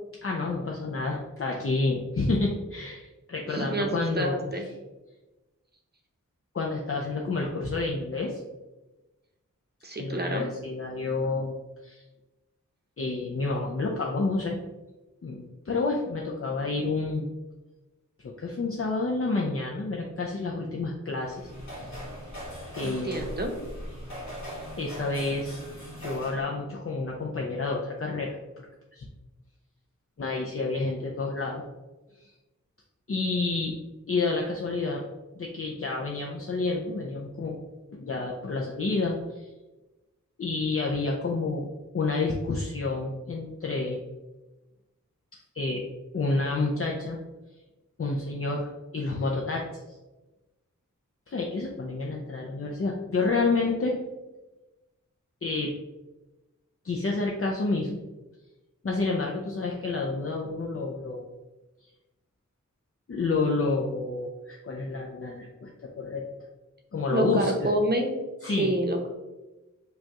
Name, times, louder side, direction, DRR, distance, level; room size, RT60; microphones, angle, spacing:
voice 1, 0.2-4.4 6.5-8.4 10.0-11.5 11.8-12.0 13.0-14.6 15.2-17.3 18.2-21.5 22.7-23.2 24.8-25.6 26.0-28.4 28.9-29.1 30.2-31.6 33.1-33.7 34.1-35.0 35.3-37.6 37.9-39.5 40.4-41.7 41.9-44.0 45.5-45.8 46.1-47.2 48.0-49.7 51.3-54.0 55.4-55.7 56.8-58.0 58.8-61.2 63.1-66.2 66.9-67.5 68.4-68.7, left 3 dB, 45° left, -1 dB, 0.5 m, -29 dB
voice 2, 3.5-3.9 4.2-4.7 9.8-10.5 22.8-23.5 67.1-68.1 68.6-69.1, right 1 dB, 30° right, 2 dB, 0.7 m, -28 dB
sound 1, 21.1-26.5, equal, 60° left, 1.5 m, -40 dB
5.0 x 2.3 x 2.8 m, 1.1 s
wide cardioid pair, 45°, 31 cm